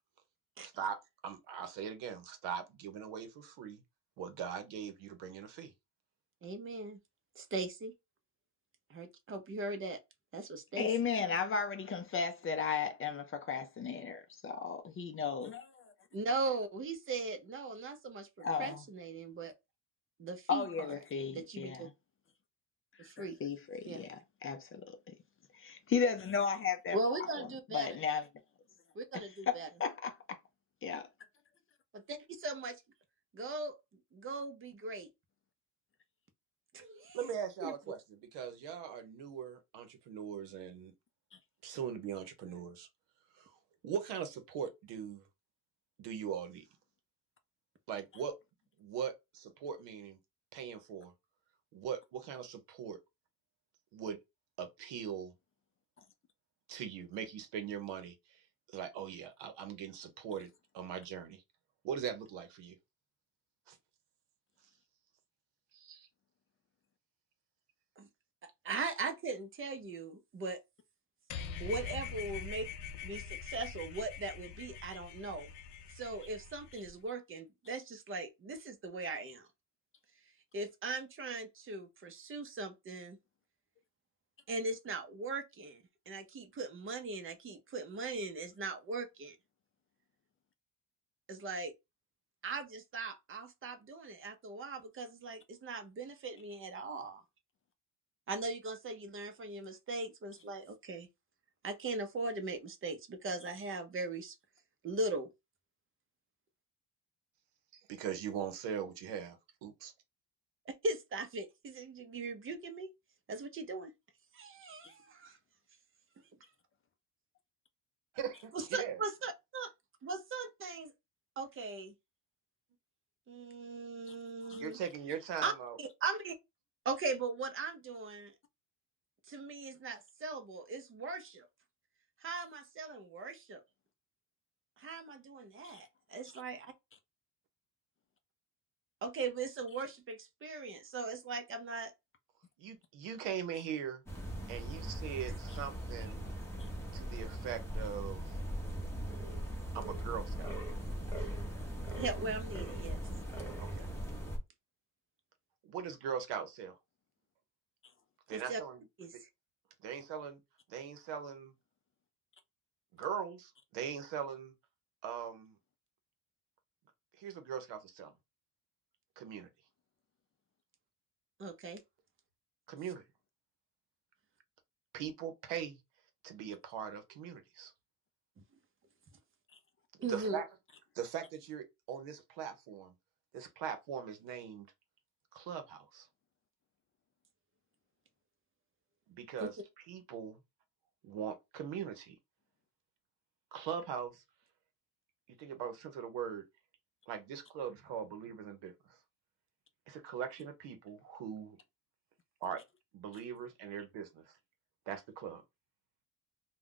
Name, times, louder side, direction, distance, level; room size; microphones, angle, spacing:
voice 1, 0.6-1.0 1.2-3.8 4.2-5.7 37.1-40.9 41.6-42.9 43.3-43.5 43.8-45.2 46.0-46.7 47.9-48.3 48.8-50.2 50.5-51.1 51.7-53.0 53.9-54.2 54.6-55.3 56.7-58.4 58.7-61.4 61.8-62.8 63.7-63.8 65.7-66.1 107.9-109.9 118.1-119.0 124.5-125.8 142.6-144.0 144.5-146.3 146.9-148.4 149.7-150.5 153.6-153.9 155.6-156.8 158.3-158.8 159.1-159.2 159.8-160.4 160.7-161.5 162.9-164.5 165.0-165.5 167.2-168.1 169.2-169.5 172.7-173.0 174.9-175.8 176.2-177.7 180.0-180.5 180.9-182.9 183.3-184.7 185.3-186.1 189.1-189.6 189.9-190.4 191.0-192.1 193.5-194.2 195.4-196.4 197.1-198.7 199.9-201.6 202.4-202.6 202.9-204.3 204.9-205.4, right 8 dB, 80° right, 0.8 m, -41 dB
voice 2, 6.4-7.0 7.4-7.9 8.9-10.0 10.3-10.9 16.1-19.5 20.2-20.9 21.3-21.9 23.0-23.4 23.8-24.0 26.9-27.9 28.9-29.7 31.9-32.8 33.3-33.7 34.1-35.1 36.7-37.2 37.6-37.7 68.0-68.1 68.4-70.6 71.6-72.7 73.0-75.5 75.9-79.5 80.5-83.2 84.5-89.4 91.3-91.7 92.4-97.2 98.3-101.1 101.6-104.4 104.8-105.3 110.7-112.9 113.3-113.9 114.3-115.4 118.5-119.7 120.0-120.9 121.4-121.9 123.3-124.8 125.4-125.5 125.8-126.4 126.8-128.3 129.3-131.5 132.2-133.6 134.8-136.7 139.0-141.9 151.2-151.3 152.0-153.0 158.3-158.6 159.0-159.1 171.4-171.8 180.0-180.4 189.4-189.5, right 3 dB, 30° right, 0.6 m, -39 dB
voice 3, 10.8-15.9 18.4-18.8 20.5-21.9 23.0-25.1 25.5-27.0 27.4-27.5 27.7-28.2 29.1-30.4 30.8-31.1 114.8-114.9 124.1-124.2 124.5-124.6 135.6-135.8 146.6-146.7, left 6 dB, 30° left, 0.4 m, -35 dB
sound 1, 71.3-76.9, left 6 dB, 80° left, 0.6 m, -44 dB
sound 2, 144.1-154.4, equal, 5° left, 0.8 m, -39 dB
2.4 x 2.2 x 3.6 m
cardioid pair, 115°, 41 cm